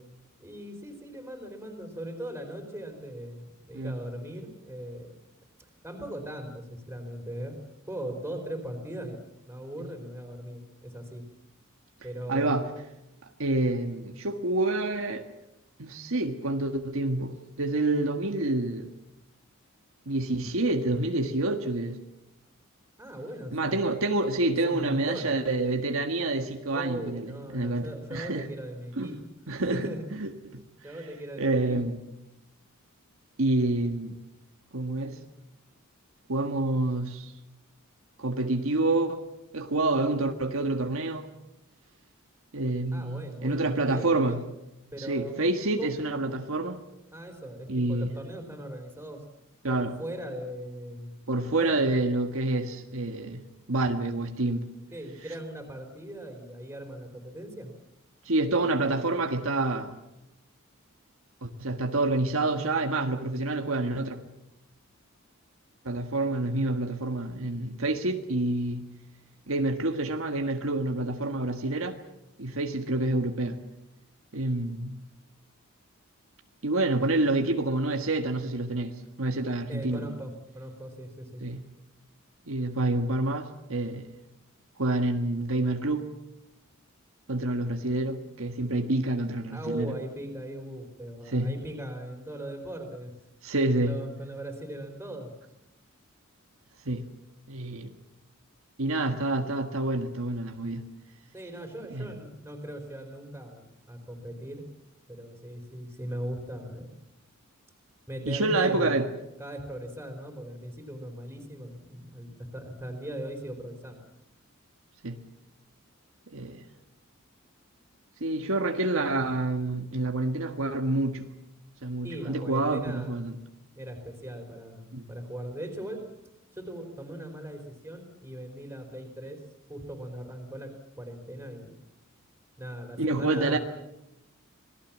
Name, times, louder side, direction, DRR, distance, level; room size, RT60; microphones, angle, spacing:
voice 1, 0.4-5.1 5.8-7.6 7.8-11.3 12.0-12.5 23.0-23.9 24.6-25.3 26.7-29.2 29.7-30.0 30.8-31.9 42.9-44.4 44.9-45.4 45.8-45.9 47.1-49.2 49.7-51.8 54.9-57.7 79.7-81.4 89.5-93.1 93.7-95.3 101.3-104.6 105.1-107.0 108.1-109.0 109.4-114.0 122.0-123.1 123.7-126.1 126.5-129.4 129.7-131.7 132.6-133.6, right 1 dB, 10° right, 5 dB, 4.4 m, -39 dB
voice 2, 12.3-12.6 13.2-15.3 15.8-18.9 20.1-22.0 23.5-28.5 29.0-29.1 29.5-30.6 31.4-32.0 33.4-34.2 34.7-35.2 36.3-37.3 38.2-39.3 39.5-41.3 42.5-44.4 45.0-46.8 47.7-48.2 49.6-49.9 51.3-53.4 53.7-54.7 58.2-60.0 61.4-64.2 65.8-68.8 69.5-72.0 72.4-73.6 74.3-75.0 76.6-80.2 81.4-81.6 82.5-84.1 84.8-86.1 87.3-89.9 91.3-91.6 93.4-94.0 96.8-97.0 97.5-97.9 98.8-100.9 101.9-102.1 108.2-109.1 115.0-115.2 116.3-116.6 118.2-121.3 121.8-123.4 124.9-125.0 133.0-133.6, right 2 dB, 70° right, 5 dB, 1.7 m, -28 dB
27.0 x 19.0 x 7.4 m, 0.89 s
head